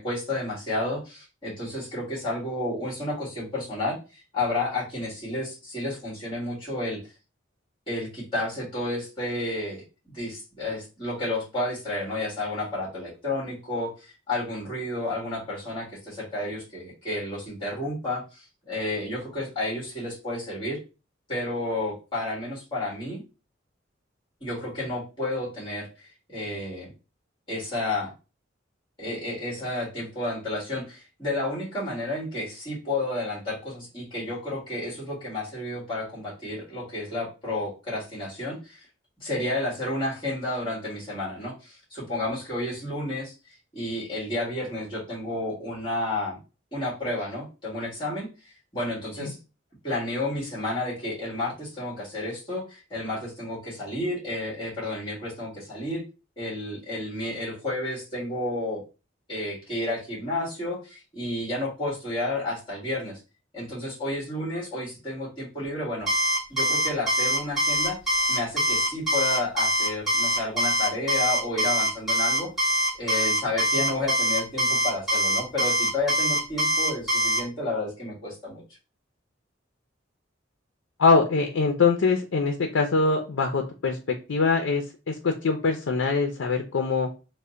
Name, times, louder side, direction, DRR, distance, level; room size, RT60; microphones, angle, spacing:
voice 1, 0.0-7.0 7.9-20.8 21.3-23.2 24.4-26.9 27.5-28.1 29.0-38.9 39.2-43.3 43.7-46.4 46.7-49.4 49.8-56.0 56.4-58.8 59.3-63.2 63.5-66.1 66.5-72.5 72.9-78.6, left 2 dB, 25° left, -6 dB, 1.8 m, -31 dB
Alarm, 66.1-77.4, equal, ahead, 1.5 m, -23 dB
voice 2, 81.0-84.0 84.3-87.1, left 4 dB, 85° left, 4 dB, 0.5 m, -23 dB
3.3 x 2.1 x 3.7 m, 0.32 s
head